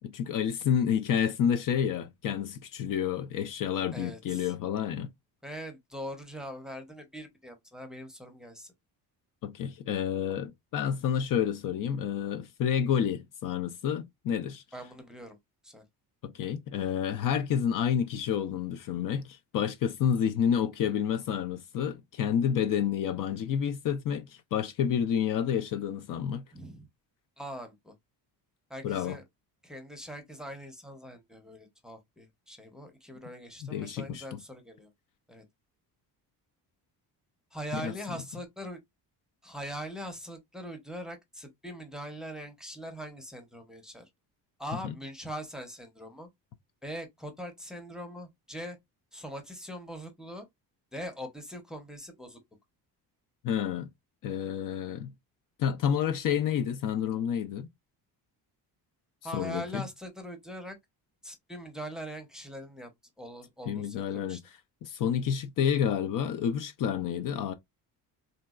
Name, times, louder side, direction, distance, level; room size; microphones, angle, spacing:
voice 1, 0.0-5.1 9.4-14.6 16.2-26.5 28.8-29.2 33.6-34.4 37.7-38.0 44.8-44.9 53.4-53.9 54.2-55.1 55.6-57.7 59.3-59.9 63.7-67.5, left 8 dB, 55° left, 0.5 m, -29 dB
voice 2, 3.9-4.5 5.4-8.7 14.7-15.4 15.6-15.8 26.5-26.9 27.4-27.9 28.7-29.2 29.6-34.9 35.3-35.4 37.5-38.8 39.4-44.1 44.6-46.3 46.8-48.8 49.1-50.4 50.9-52.4 59.2-60.8 61.2-62.9 63.2-64.4, equal, ahead, 0.6 m, -42 dB
3.9 x 2.3 x 2.3 m
cardioid pair, 140°, 40 cm